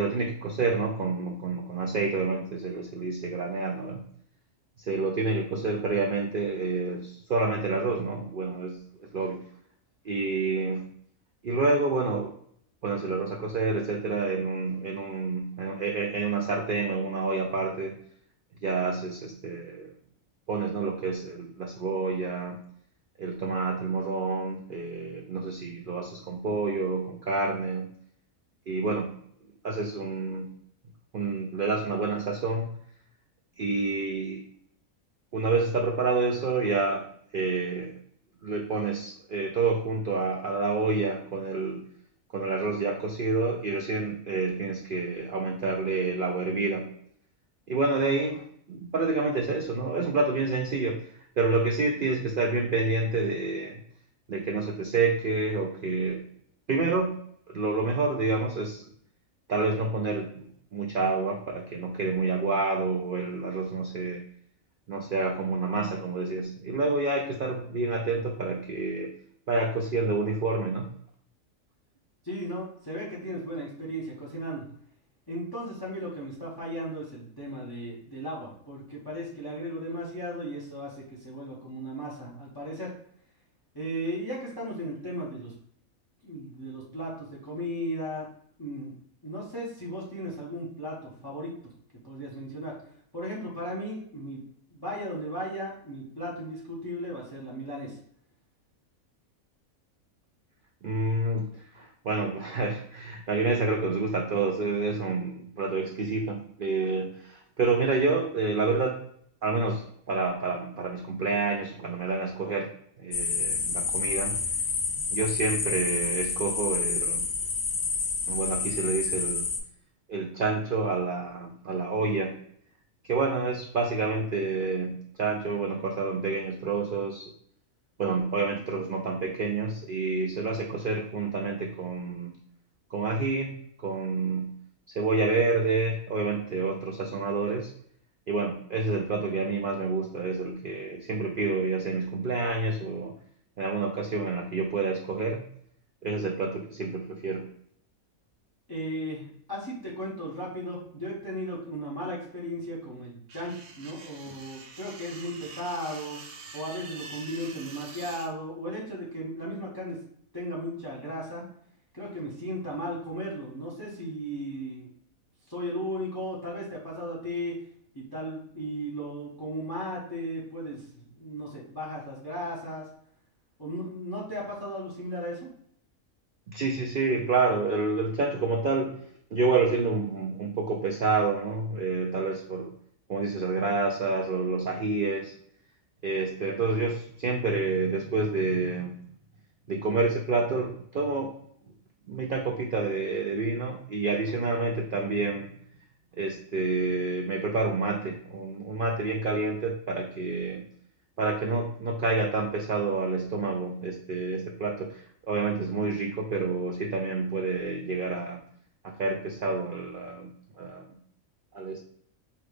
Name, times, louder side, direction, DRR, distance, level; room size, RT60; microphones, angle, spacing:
voice 1, 0.0-4.0 4.9-9.4 10.0-10.9 11.4-12.3 12.8-18.0 18.6-19.9 20.5-22.6 23.2-27.9 28.7-29.1 29.6-30.5 31.1-32.7 33.6-34.4 35.3-37.9 38.4-41.8 42.3-46.9 47.7-48.4 48.7-51.0 51.4-53.8 54.3-56.2 56.7-57.2 57.5-58.8 59.5-60.5 60.7-64.2 64.9-69.1 69.5-70.9 100.8-109.1 109.4-112.7 113.0-114.4 115.1-117.3 118.3-119.5 120.1-122.4 123.0-127.2 128.0-132.3 132.9-133.5 133.8-134.5 134.9-137.7 138.3-143.1 143.6-145.5 146.0-147.5 176.5-179.0 179.3-182.7 183.1-185.3 186.0-188.9 189.7-191.3 192.1-195.5 196.2-200.7 201.2-208.4 208.8-210.9 211.5-211.8, right 3 dB, 75° right, 2 dB, 0.4 m, -28 dB
voice 2, 72.2-74.6 75.3-82.9 83.7-85.5 86.2-88.3 88.6-88.9 89.2-91.6 92.0-92.7 93.1-94.4 94.7-98.0 148.7-156.2 156.5-160.0 160.3-161.4 161.9-164.9 165.5-167.6 167.9-172.9 173.6-175.5, equal, 20° left, -5 dB, 0.9 m, -36 dB
sound 1, 113.1-119.6, left 5 dB, 80° left, 1.2 m, -29 dB
sound 2, 153.3-158.3, right 4 dB, 60° right, 0.8 m, -45 dB
5.6 x 2.4 x 3.3 m, 0.65 s
omnidirectional pair, 1.5 m